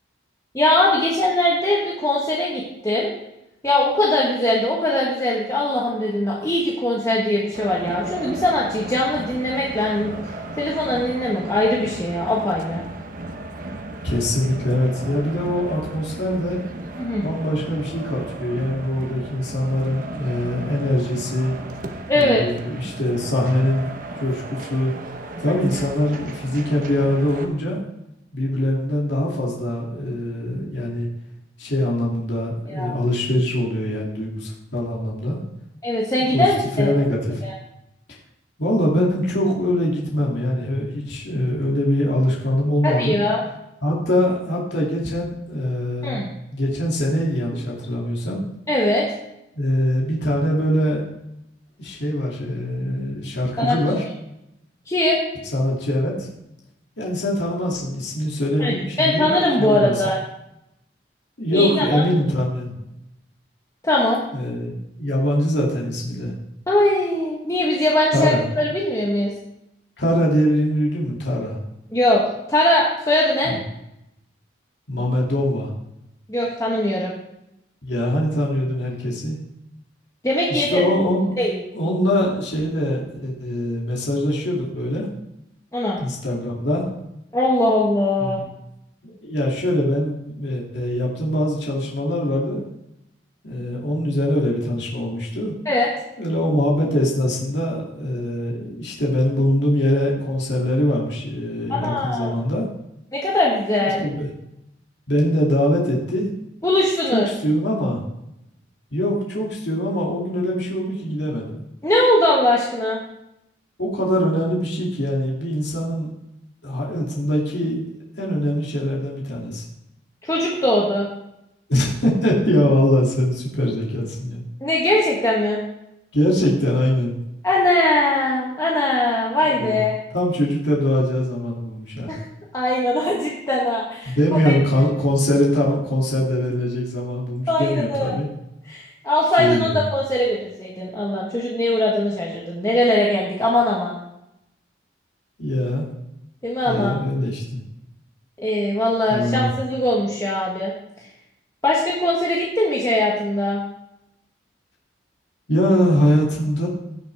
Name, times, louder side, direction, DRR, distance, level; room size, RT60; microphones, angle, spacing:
voice 1, 0.5-3.1 3.6-10.1 10.6-12.8 17.0-17.2 22.1-22.4 32.7-33.0 35.8-36.9 37.4-37.5 42.8-43.4 46.0-46.3 48.7-49.1 53.6-53.8 54.9-55.2 58.6-60.2 61.5-62.0 63.8-64.2 66.7-69.3 71.9-72.2 72.5-73.5 76.3-77.1 80.2-80.9 81.4-81.6 85.7-86.0 87.3-88.4 95.6-95.9 101.7-102.3 103.1-104.0 106.6-107.3 111.8-113.0 120.2-121.1 124.6-125.6 127.4-129.9 132.1-132.2 132.5-134.1 137.5-138.1 138.7-144.0 146.4-146.9 148.4-150.7 151.6-153.6, left 1 dB, 15° left, -4 dB, 1.2 m, -21 dB
sound 1, 7.5-27.5, right 2 dB, 50° right, 1.0 m, -35 dB
voice 2, 14.0-16.6 17.2-21.5 22.1-24.9 25.4-27.8 28.3-31.1 31.6-35.4 36.1-36.5 36.8-37.2 38.6-43.2 43.8-46.2 46.5-48.4 49.5-51.0 51.8-54.0 55.5-56.3 57.0-59.3 59.6-59.9 61.4-62.8 64.3-64.7 65.0-66.3 68.1-68.5 70.0-71.6 73.4-73.6 74.9-75.7 77.8-79.4 80.5-81.4 81.7-85.1 86.0-86.9 88.2-88.4 89.2-92.6 93.4-95.5 96.2-102.7 103.8-104.3 105.1-106.3 107.1-108.0 108.9-111.6 113.8-116.1 116.6-117.8 118.2-119.6 121.7-124.4 126.1-127.2 129.6-129.8 130.1-132.1 134.1-138.3 139.4-139.8 145.4-145.9 146.6-147.6 149.1-149.5 155.5-156.7, equal, 75° left, -4 dB, 2.5 m, -22 dB
16.5 x 6.7 x 3.4 m, 0.85 s
head